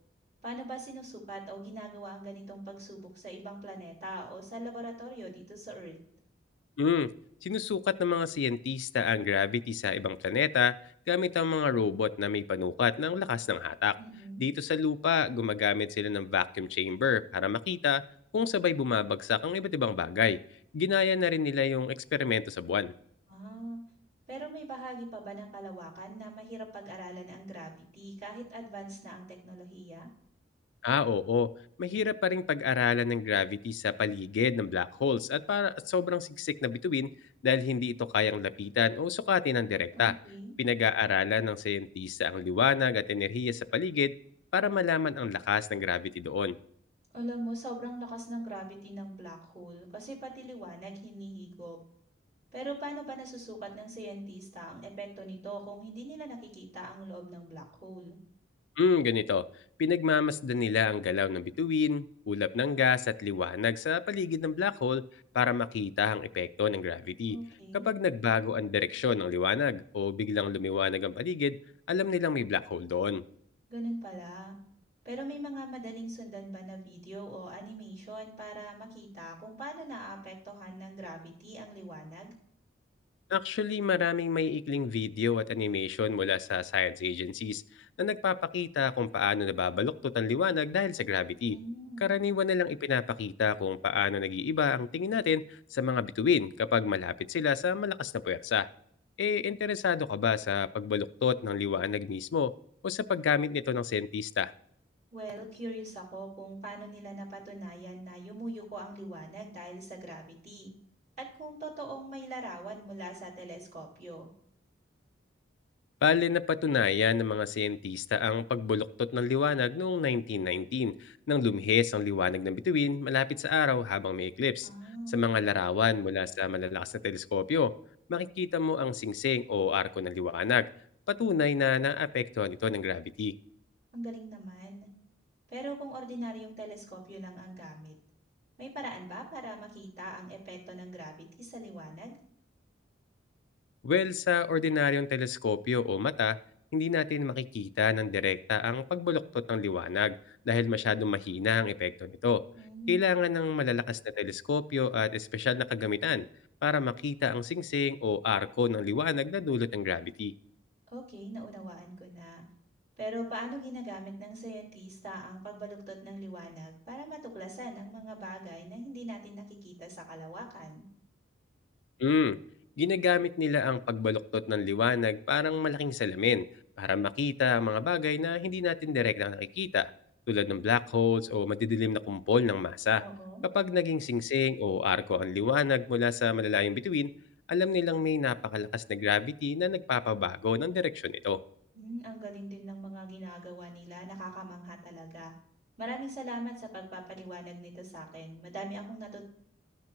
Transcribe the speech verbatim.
Paano ba sinusukat o ginagawa ang ganitong pagsubok sa ibang planeta o sa laboratorio dito sa Earth? Hmm, sinusukat ng mga siyentista ang gravity sa ibang planeta gamit ang mga robot na may panukat ng lakas ng hatak. Mm-mm. Dito sa lupa, gumagamit sila ng vacuum chamber para makita kung sabay bumabagsak ang iba't ibang bagay. Ginaya na rin nila yung eksperimento sa buwan. Ah, pero may bahagi pa ba ng kalawakan na mahirap pag-aralan ang gravity kahit advanced na ang teknolohiya? Ah, oo. Mahirap pa ring pag-aralan ng gravity sa paligid ng black holes at para at sobrang siksik na bituin dahil hindi ito kayang lapitan o sukatin ng direkta. Okay. Pinag-aaralan ng siyentista ang liwanag at enerhiya sa paligid para malaman ang lakas ng gravity doon. Alam mo, sobrang lakas ng gravity ng black hole kasi pati liwanag hinihigop. Pero paano ba nasusukat ng siyentista ang epekto nito kung hindi nila nakikita ang loob ng black hole? Hmm, ganito. Pinagmamasdan nila ang galaw ng bituin, ulap ng gas at liwanag sa paligid ng black hole para makita ang epekto ng gravity. Okay. Kapag nagbago ang direksyon ng liwanag o biglang lumiwanag ang paligid, alam nilang may black hole doon. Ganun pala. Pero may mga madaling sundan ba na video o animation para makita kung paano naaapektuhan ng gravity ang liwanag? Actually, maraming may ikling video at animation mula sa science agencies na nagpapakita kung paano nababaluktot ang liwanag dahil sa gravity. Hmm. Karaniwan na lang ipinapakita kung paano nag-iiba ang tingin natin sa mga bituin kapag malapit sila sa malakas na puwersa. Eh, interesado ka ba sa pagbaluktot ng liwanag mismo o sa paggamit nito ng sentista? Well, curious ako kung paano nila napatunayan na yumuyuko ang liwanag dahil sa gravity. At kung totoong may larawan mula sa teleskopyo. Bale napatunayan ng mga siyentista ang pagbuloktot ng liwanag noong nineteen nineteen nang lumihis ang liwanag ng bituin malapit sa araw habang may eclipse. Sa Ah, mga larawan mula sa malalakas na teleskopyo, makikita mo ang singsing o arko ng liwanag, patunay na naapektuhan ito ng gravity. ang galing naman. Pero kung ordinaryong teleskopyo lang ang gamit, may paraan ba para makita ang epekto ng gravity sa liwanag? Well, sa ordinaryong teleskopyo o mata, hindi natin makikita ng direkta ang pagbuloktot ng liwanag dahil masyadong mahina ang epekto nito. Hmm. Kailangan ng malalakas na teleskopyo at espesyal na kagamitan para makita ang singsing o arko ng liwanag na dulot ng gravity. Okay, naunawaan ko na. Pero paano ginagamit ng siyentista ang pagbaluktot ng liwanag para matuklasan ang mga bagay na hindi natin nakikita sa kalawakan? Hmm, ginagamit nila ang pagbaluktot ng liwanag parang malaking salamin para makita ang mga bagay na hindi natin direkta nakikita tulad ng black holes o madidilim na kumpol ng masa. Oo. Kapag naging singsing o arko ang liwanag mula sa malalayong bituin, alam nilang may napakalakas na gravity na nagpapabago ng direksyon nito. Hmm, ang galing din ng mga ginagawa nila, nakakamangha talaga. Maraming salamat sa pagpapaliwanag nito sa akin. Madami akong natut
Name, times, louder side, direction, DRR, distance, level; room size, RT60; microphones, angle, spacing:
voice 1, 0.4-6.0 14.0-14.4 23.3-23.8 24.3-30.1 39.9-40.5 47.1-51.8 52.5-58.2 67.3-67.9 73.7-74.6 75.0-82.3 91.5-92.1 105.1-110.7 111.2-114.3 124.6-125.2 133.9-134.9 135.5-137.9 138.6-142.2 152.6-153.1 160.9-162.4 163.0-170.8 183.0-183.4 191.7-195.3 195.8-199.2, right 1 dB, 40° right, -5 dB, 2.1 m, -42 dB
voice 2, 6.8-7.1 7.4-10.7 11.1-14.0 14.4-18.0 18.3-20.4 20.7-22.9 30.8-31.5 31.8-37.1 37.4-40.1 40.6-44.1 44.5-46.6 58.8-59.4 59.8-65.0 65.3-67.4 67.9-71.6 71.9-73.2 83.3-87.6 88.0-91.6 92.0-95.4 95.7-98.7 99.2-102.5 102.8-104.5 116.0-120.9 121.3-124.7 125.1-127.7 128.1-130.6 131.1-133.3 143.8-146.4 146.7-149.2 149.5-150.1 150.5-152.4 152.9-156.2 156.6-160.3 172.0-172.4 172.8-176.4 176.8-179.9 180.3-183.0 183.5-187.1 187.5-191.4, left 6 dB, 80° left, 16 dB, 0.4 m, -28 dB
13.0 x 6.0 x 2.9 m, 0.66 s
head